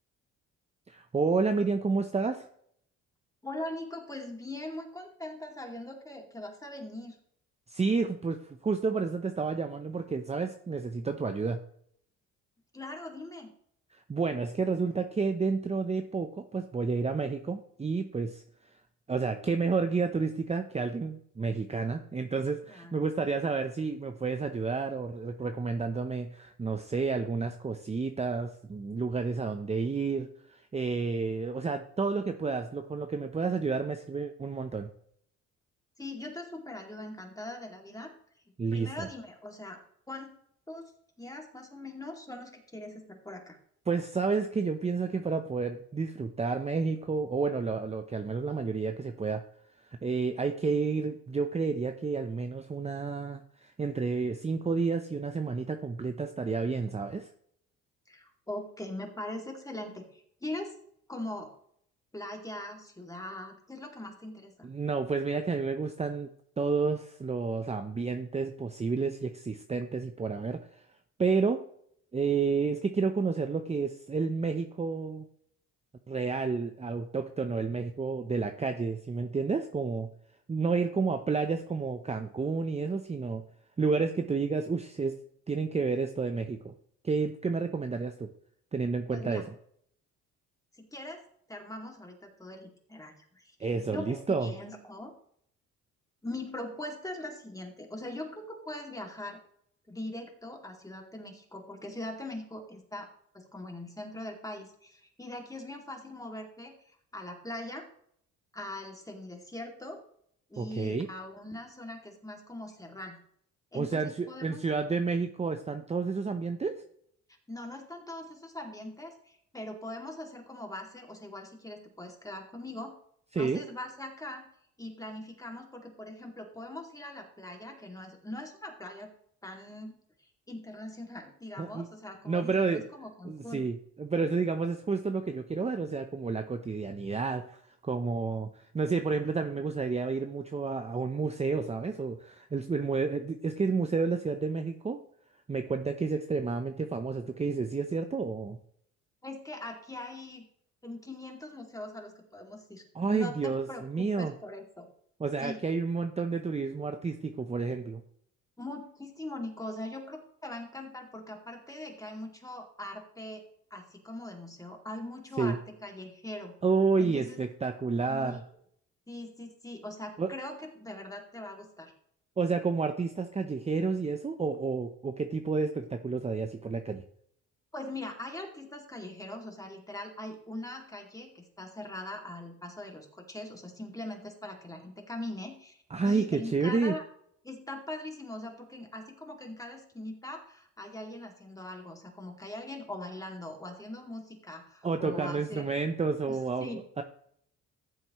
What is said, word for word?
Hola Miriam, ¿cómo estás? Hola Nico, pues bien, muy contenta sabiendo que, que vas a venir. Sí, pues justo por eso te estaba llamando porque, sabes, necesito tu ayuda. Claro, dime. Bueno, es que resulta que dentro de poco, pues voy a ir a México y pues, o sea, qué mejor guía turística que alguien mexicana. Entonces, me Claro. gustaría saber si me puedes ayudar o re- recomendándome, no sé, algunas cositas, lugares a donde ir, eh, o sea, todo lo que puedas, lo, con lo que me puedas ayudar me sirve un montón. Sí, yo te súper ayudo, encantada de la vida. Primero Listo. dime, o sea, ¿cuántos días más o menos son los que quieres estar por acá? Pues sabes que yo pienso que para poder disfrutar México, o bueno, lo, lo que al menos la mayoría que se pueda, eh, hay que ir, yo creería que al menos una, entre cinco días y una semanita completa estaría bien, ¿sabes? Ok, me parece excelente. ¿Quieres como playa, ciudad? ¿Qué es lo que más te interesa? No, pues mira que a mí me gustan todos los ambientes posibles y existentes y por haber, pero eh, es que quiero conocer lo que es el México real, autóctono, el México de la calle, ¿sí me entiendes? Como no ir como a playas como Cancún y eso, sino lugares que tú digas, uy, tienen que ver esto de México. ¿Qué, qué me recomendarías tú, teniendo en Pues cuenta eso? mira, si quieres, te armamos ahorita todo el itinerario. Eso, Yo ¿listo? pienso Mi propuesta es la siguiente, o sea, yo creo que puedes viajar directo a Ciudad de México, porque Ciudad de México está pues como en el centro del país y de aquí es bien fácil moverte a la playa, al semidesierto Ok. y a una zona que es más como serrana. O sea, en, Entonces Ciu- en podemos, Ciudad de México están todos esos ambientes. no, no están todos esos ambientes, pero podemos hacer como base, o sea, igual si quieres te puedes quedar conmigo, haces Sí. base acá y planificamos porque, por ejemplo, podemos ir a la playa, que no es, no es una playa tan internacional, digamos, o sea, como No, pero dices, no es eh, como Cancún. sí, pero eso digamos es justo lo que yo quiero ver, o sea, como la cotidianidad, como, no sé, por ejemplo, también me gustaría ir mucho a, a un museo, ¿sabes? O el, el mue- es que el Museo de la Ciudad de México me cuenta que es extremadamente famoso. ¿Tú qué dices? ¿Sí es cierto? o- Es que aquí hay en quinientos museos a los que podemos ir. Ay, No te Dios preocupes mío. por eso. O sea, que Sí, hay un montón de turismo artístico, por ejemplo. muchísimo, Nico. O sea, yo creo que te va a encantar porque aparte de que hay mucho arte, así como de museo, hay mucho arte Sí. callejero. Uy, Entonces, sí, espectacular. sí, sí, sí. O sea, O, creo que de verdad te va a gustar. o sea, como artistas callejeros y eso, o, o, o qué tipo de espectáculos hay así por la calle. Pues mira, hay artistas callejeros, o sea, literal, hay una calle que está cerrada al paso de los coches, o sea, simplemente es para que la gente camine Ay, y qué en cada, chévere. está padrísimo, o sea, porque así como que en cada esquinita hay alguien haciendo algo, o sea, como que hay alguien o bailando o haciendo música O o tocando hacer, instrumentos, o... sí, a- a-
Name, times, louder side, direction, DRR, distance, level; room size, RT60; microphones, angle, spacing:
voice 1, 0.9-2.5 7.7-11.6 13.9-18.4 19.1-34.9 38.6-39.1 43.9-49.4 50.0-57.3 64.6-66.3 66.6-70.7 71.2-71.6 72.1-75.3 76.1-80.1 80.5-83.4 83.8-85.1 85.5-86.7 87.0-88.3 88.7-89.4 93.6-94.5 110.6-111.1 113.7-116.8 123.3-123.6 131.6-131.9 132.3-132.9 133.2-145.0 145.5-148.6 152.9-154.3 155.2-158.0 165.4-165.6 166.6-168.4 170.2-170.3 172.4-177.0 185.9-187.0 194.8-197.0, right 4 dB, 20° right, 6 dB, 0.8 m, -30 dB
voice 2, 3.4-7.2 12.7-13.5 22.7-23.0 36.0-38.1 38.7-39.8 40.1-40.3 40.7-40.9 41.2-43.6 58.1-60.7 61.1-61.5 62.1-64.7 89.1-89.5 90.8-91.2 91.5-95.1 96.2-99.4 99.9-103.1 103.3-107.8 108.5-110.0 110.5-113.2 113.7-114.6 117.5-122.9 123.4-124.5 124.8-129.1 129.4-129.9 130.5-133.7 149.2-150.5 150.8-154.9 155.4-155.6 158.6-163.4 163.7-166.5 167.0-167.4 168.1-168.4 169.1-171.9 177.7-185.8 186.0-187.0 187.4-195.7 196.3-196.8, left 1 dB, 10° left, 2 dB, 2.5 m, -41 dB
14.0 x 7.7 x 3.1 m, 0.66 s
cardioid pair, 95°, 31 cm